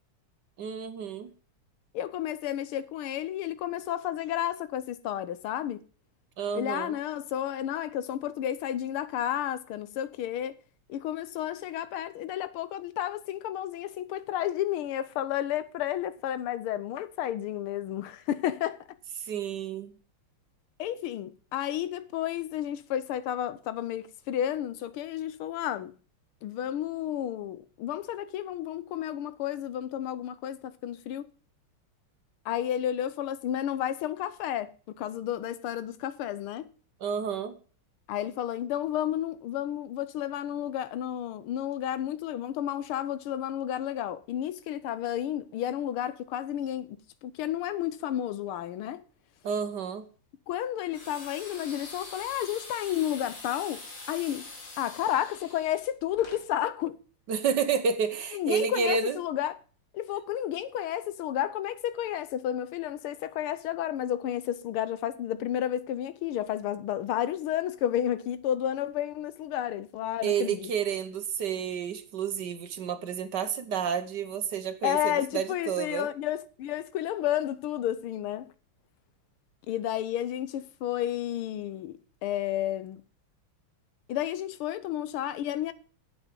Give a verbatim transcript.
Uhum. E eu comecei a mexer com ele e ele começou a fazer graça com essa história, sabe? Ele, ah, Aham. não, eu sou, não, é que eu sou um português saidinho da casca, não sei o quê. E começou a chegar perto, e dali a pouco ele tava assim com a mãozinha assim por trás de mim. Eu falei, olhei pra ele e falei, mas é muito saidinho mesmo. Sim. Enfim, aí depois a gente foi sair, tava, tava meio que esfriando, não sei o quê, e a gente falou, ah, vamos, vamos sair daqui, vamos, vamos comer alguma coisa, vamos tomar alguma coisa, tá ficando frio. Aí ele olhou e falou assim, mas não vai ser um café, por causa do- da história dos cafés, né? Aham. Aí ele falou, então vamos, num- vamos, vou te levar num lugar, num, num lugar muito legal, vamos tomar um chá, vou te levar num lugar legal. E nisso que ele tava indo, e era um lugar que quase ninguém, tipo, que não é muito famoso lá, né? Aham. Quando ele tava indo na direção, eu falei, ah, a gente tá indo num lugar tal? Aí ele, ah, caraca, você conhece tudo, que saco. Ninguém Ele conhece esse querendo. lugar. Ele falou que ninguém conhece esse lugar, como é que você conhece? Eu falei, meu filho, eu não sei se você conhece de agora, mas eu conheço esse lugar já faz da primeira vez que eu vim aqui, já faz va- va- vários anos que eu venho aqui, todo ano eu venho nesse lugar. Ele falou, ah, não Ele acredito. querendo ser exclusivo, te apresentar a cidade e você já conhecendo a É, tipo cidade isso, e eu, toda. e eu, e eu esculhambando tudo, assim, né? E daí a gente foi. é, E daí a gente foi, tomou um chá, e a minha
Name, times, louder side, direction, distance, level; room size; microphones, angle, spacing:
voice 1, 0.6-1.3 6.4-6.9 19.3-19.9 37.0-37.5 49.4-50.0 57.3-59.2 70.2-76.1, right 7 dB, 60° right, 1.4 m, -30 dB
voice 2, 1.9-5.8 6.6-10.5 10.9-18.8 20.8-25.9 26.4-31.3 32.5-36.7 38.1-49.0 50.5-53.8 54.1-54.5 54.8-57.0 58.3-59.6 59.9-70.7 74.8-78.5 79.7-83.0 84.1-85.7, left 11 dB, 80° left, 1.7 m, -31 dB
sound 1, 50.9-56.4, left 3 dB, 60° left, 2.9 m, -45 dB
9.1 x 7.3 x 6.7 m
omnidirectional pair, 2.4 m